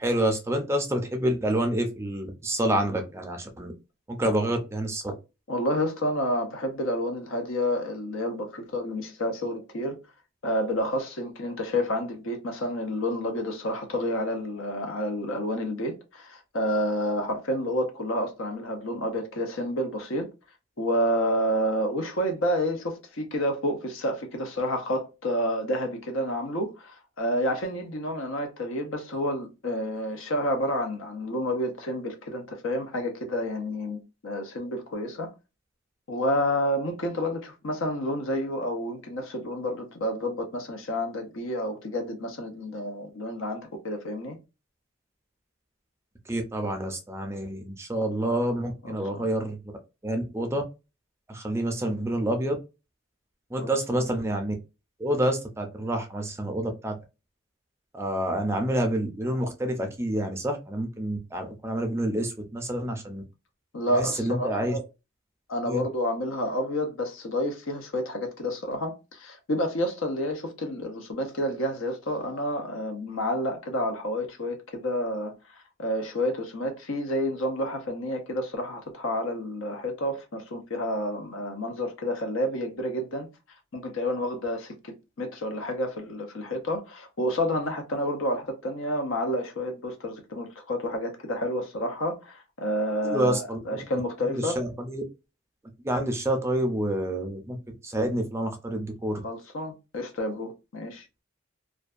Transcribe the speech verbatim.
حلو يا اسطى. طب انت يا اسطى بتحب انت الوان ايه في ال- في الصاله عندك يعني؟ عشان ممكن ابقى اغير دهان الصاله. والله يا اسطى انا بحب الالوان الهاديه اللي هي البسيطه اللي مش فيها شغل كتير. آه، بالاخص يمكن انت شايف عندي في البيت مثلا اللون الابيض الصراحه طاغي على ال- على الالوان البيت. آه، حرفيا الاوض كلها اصلا عاملها بلون ابيض كده سيمبل بسيط. و... وشويه بقى ايه شفت فيه كده فوق في السقف كده الصراحه خط آه، ذهبي كده انا عامله. آه، يعني عشان يدي نوع من انواع التغيير، بس هو ال- آه، الشقه عباره عن عن لون ابيض سيمبل كده انت فاهم حاجه كده يعني. سيمبل كويسه. وممكن انت برضه تشوف مثلا لون زيه او يمكن نفس اللون برضه تبقى تظبط مثلا الشعر عندك بيه او تجدد مثلا اللون اللي عندك وكده فاهمني. اكيد طبعا يا اسطى، يعني ان شاء الله ممكن ابقى خلصان. اغير دهان الاوضه، اخليه مثلا باللون الابيض. وانت يا اسطى خلصان. مثلا يعني الاوضه يا اسطى بتاعت الراحه مثلا، الاوضه بتاعتك آه انا عاملها بال- بلون مختلف اكيد يعني، صح؟ انا ممكن اكون عاملها باللون الاسود مثلا عشان لا تحس ان انت عايش الصراحة انا فيها. برضو عاملها ابيض بس ضايف فيها شوية حاجات كده الصراحة. بيبقى في يا اسطى اللي هي شفت ال- الرسومات كده الجاهزة يا اسطى انا آه، معلق كده على الحوايط شوية كده. آه، شوية رسومات في زي نظام لوحة فنية كده الصراحة حاططها على الحيطة في مرسوم فيها آه، منظر كده خلاب هي كبيرة جدا. ممكن تقريبا واخدة سكة متر ولا حاجة في ال- في الحيطة. وقصادها الناحية التانية برضو على الحيطة التانية معلق شوية بوسترز كده ملصقات وحاجات كده حلوة الصراحة. حلو يا آه، اسطى. أشكال عندي مختلفة. الشقه طيب، ما تيجي عندي الشقه طيب وممكن تساعدني في ان انا اختار الديكور. خلصان قشطة يا برو ماشي.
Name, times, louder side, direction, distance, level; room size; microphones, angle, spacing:
voice 1, 0.0-3.7 4.1-5.2 46.3-49.6 50.0-50.6 51.3-52.5 53.5-54.5 55.0-57.0 57.9-63.2 63.9-64.8 65.7-65.8 93.0-93.6 93.9-95.0 95.8-97.6 97.8-99.2, right 1 dB, 15° right, 0.4 m, -28 dB
voice 2, 5.5-10.0 10.4-20.3 20.8-35.3 36.1-44.4 48.8-49.3 53.6-54.0 63.7-64.8 65.5-83.3 83.7-94.6 99.2-101.0, equal, 80° left, 0.6 m, -29 dB
2.5 x 2.2 x 2.4 m
head